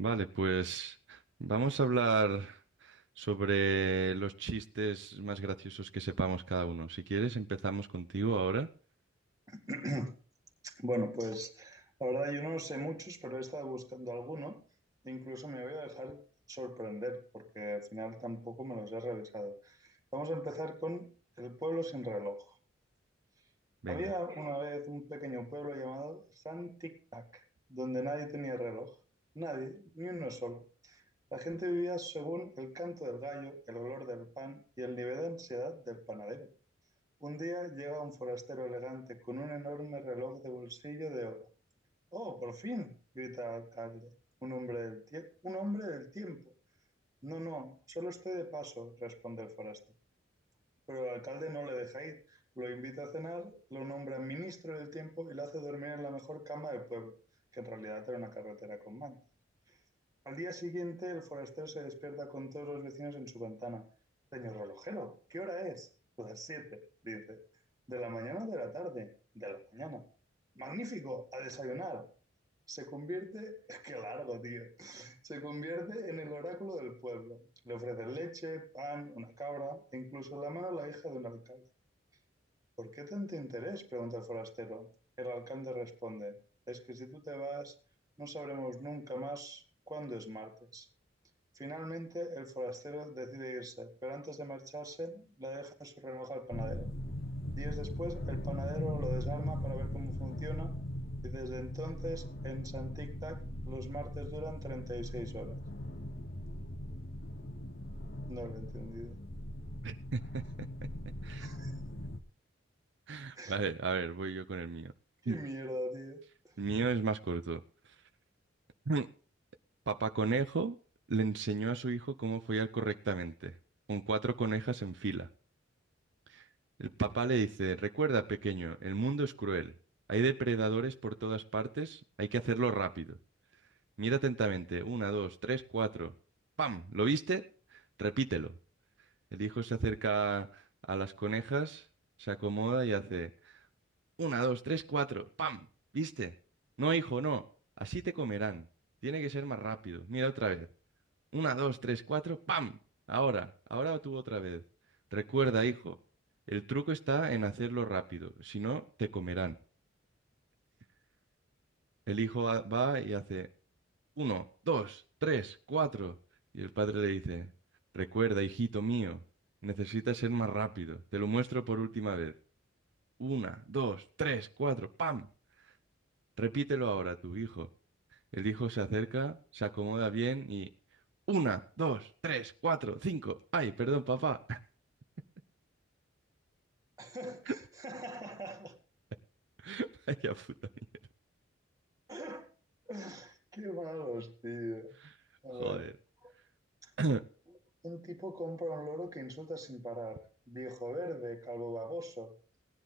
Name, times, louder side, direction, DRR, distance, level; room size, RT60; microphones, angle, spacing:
voice 1, 0.0-8.7 23.8-24.1 109.8-110.4 110.8-110.9 111.2-111.5 113.1-114.9 115.3-115.4 116.6-117.6 118.9-119.1 119.9-120.8 121.1-123.5 123.9-125.3 126.3-126.5 126.8-129.7 130.1-133.2 134.0-136.1 136.6-137.4 137.7-138.5 139.3-140.6 140.9-141.8 142.2-143.5 144.2-145.6 145.9-146.3 146.8-147.4 147.8-148.7 149.0-150.7 151.3-152.7 153.1-154.6 155.1-156.0 156.5-159.6 162.1-163.5 164.2-166.2 166.5-167.5 167.9-169.2 169.6-172.3 173.2-175.2 176.4-177.7 178.3-180.7 181.3-184.6 187.5-187.6 189.6-190.5 195.6-195.9 197.0-197.2, right 4 dB, 65° right, 9 dB, 0.6 m, -33 dB
voice 2, 9.5-10.1 10.6-14.6 15.0-21.1 21.4-22.6 23.9-27.4 27.7-28.9 29.3-31.0 31.3-36.5 37.2-41.5 42.1-44.1 44.4-46.5 47.2-49.8 50.9-57.2 57.5-59.2 60.3-63.9 64.3-65.9 66.2-67.4 67.9-70.1 70.6-72.1 72.7-81.6 82.8-84.9 85.2-86.4 86.7-87.7 88.2-90.9 91.5-96.9 97.5-100.8 101.2-105.6 108.3-109.2 111.4-111.7 113.4-113.6 115.2-116.2 187.0-188.8 192.1-192.5 192.9-194.9 195.4-195.9 196.2-196.3 196.8-196.9 197.8-202.4, equal, 20° right, 3 dB, 2.0 m, -41 dB
sound 1, 96.5-112.2, left 1 dB, 55° left, 1.2 m, -40 dB
18.0 x 10.5 x 3.9 m, 0.41 s
head